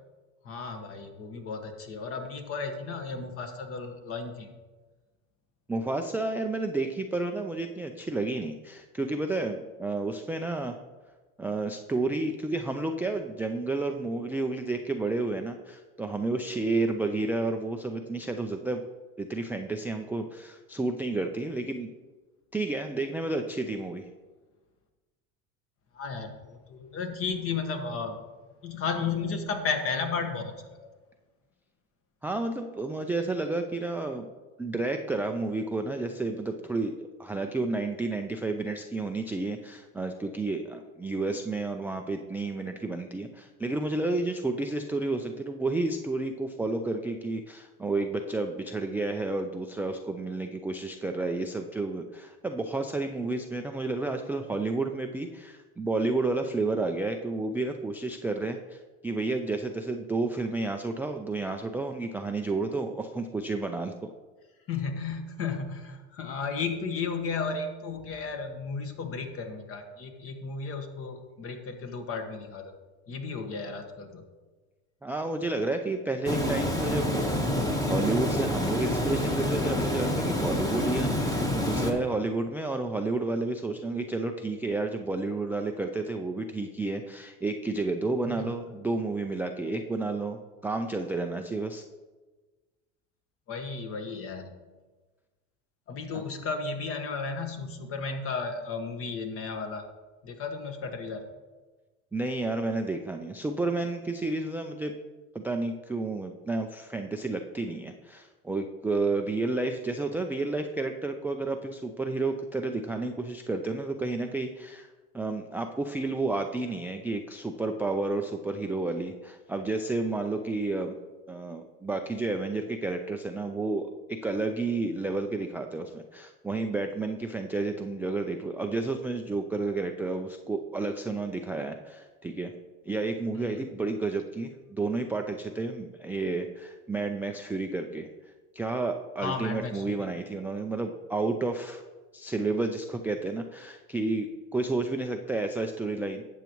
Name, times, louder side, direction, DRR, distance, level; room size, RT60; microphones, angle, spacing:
voice 1, 0.4-4.5 25.9-28.1 28.6-30.9 64.7-72.7 73.1-74.3 88.3-88.5 93.5-94.6 95.9-99.8 100.2-101.2 133.3-133.6 139.2-140.1, left 4 dB, 40° left, 6 dB, 1.3 m, -34 dB
voice 2, 5.7-10.7 11.4-18.8 19.2-21.9 22.5-24.1 32.2-34.3 34.6-64.1 75.0-77.4 77.9-91.8 96.1-96.2 102.1-104.9 105.3-114.9 115.1-120.9 121.3-123.9 124.2-132.5 132.9-138.1 138.6-141.8 142.1-146.2, right 2 dB, 5° right, 5 dB, 0.3 m, -31 dB
Water, 76.3-81.9, left 1 dB, 10° left, 1.2 m, -27 dB
12.0 x 8.1 x 3.0 m, 1.3 s
supercardioid pair, 125°, 34 cm